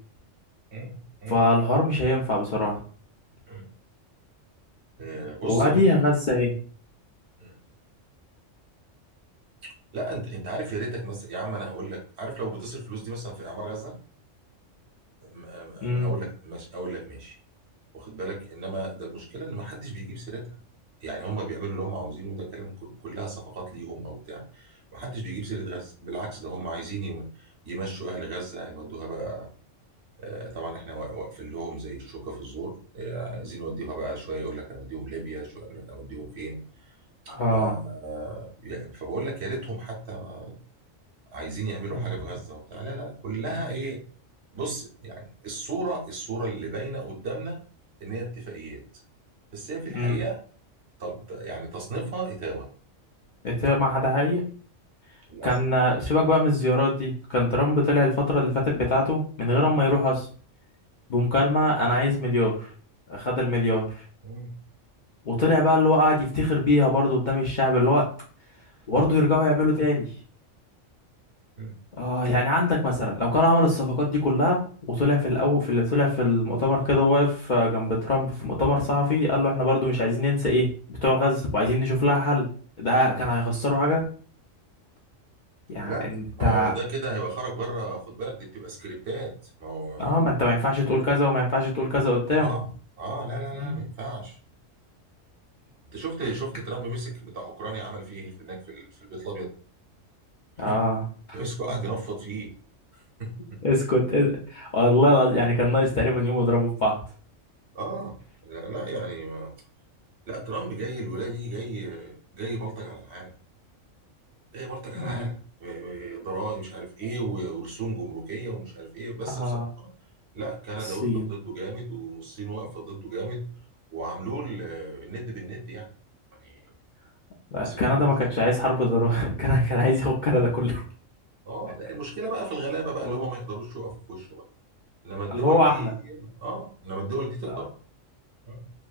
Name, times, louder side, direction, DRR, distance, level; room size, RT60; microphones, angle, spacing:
voice 1, 0.7-1.5 3.5-3.6 5.0-6.1 7.4-7.5 9.9-14.0 15.2-17.4 17.9-20.5 21.0-29.5 30.2-36.9 37.2-40.6 41.3-44.0 44.5-47.6 48.0-48.8 49.5-50.4 51.0-52.7 55.3-55.6 64.2-64.5 71.6-71.7 72.2-72.4 85.8-86.0 86.4-89.3 89.6-90.2 92.4-92.7 93.0-94.4 95.9-99.5 100.6-100.8 101.3-102.5 102.9-103.6 107.7-108.2 108.4-109.5 110.3-113.3 114.5-115.3 115.6-119.6 120.3-123.5 123.9-125.9 126.4-126.6 127.6-128.1 131.5-134.4 135.0-137.7 138.5-138.7, right 2 dB, 60° right, -1 dB, 1.1 m, -34 dB
voice 2, 1.3-2.8 5.5-6.5 15.8-16.1 37.3-37.7 41.9-42.0 49.9-50.1 53.4-54.4 55.4-60.3 61.1-62.7 63.1-64.0 65.3-68.1 68.9-70.1 72.0-74.6 74.9-80.7 81.0-82.5 82.8-84.1 85.7-86.7 90.0-92.5 93.6-93.8 100.6-101.0 103.6-107.0 115.0-115.3 119.3-119.6 121.0-121.3 127.5-130.8 133.1-133.2 135.3-135.9, left 1 dB, 55° left, -3 dB, 0.5 m, -22 dB
2.9 x 2.5 x 2.3 m, 0.41 s
omnidirectional pair, 1.3 m